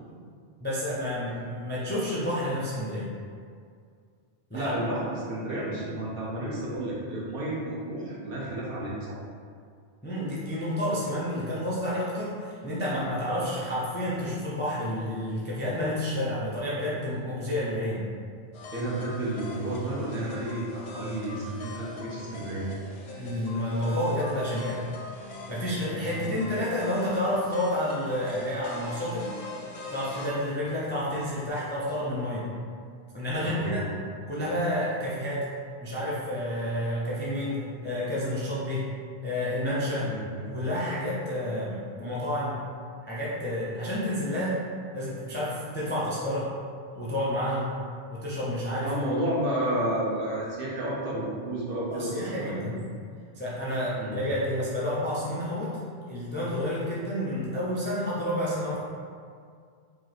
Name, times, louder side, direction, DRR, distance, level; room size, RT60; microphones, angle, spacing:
voice 1, 0.6-3.1 4.5-4.7 10.0-18.1 23.2-24.8 25.5-29.3 29.9-32.5 33.1-33.9 34.3-35.5 35.8-38.9 39.2-40.1 40.5-42.6 43.0-44.6 44.9-46.5 47.0-47.8 48.1-48.9 51.9-52.8 53.4-55.8 56.1-58.8, left 1 dB, 15° left, -8 dB, 0.3 m, -30 dB
voice 2, 4.5-9.2 18.7-22.6 22.9-23.1 26.0-26.3 33.4-33.9 40.0-40.4 48.8-52.5 54.0-54.2, right 1 dB, 60° right, -6 dB, 1.0 m, -31 dB
sound 1, 18.5-30.3, left 3 dB, 90° left, 0.9 m, -42 dB
3.1 x 2.4 x 4.0 m, 2.2 s
omnidirectional pair, 1.0 m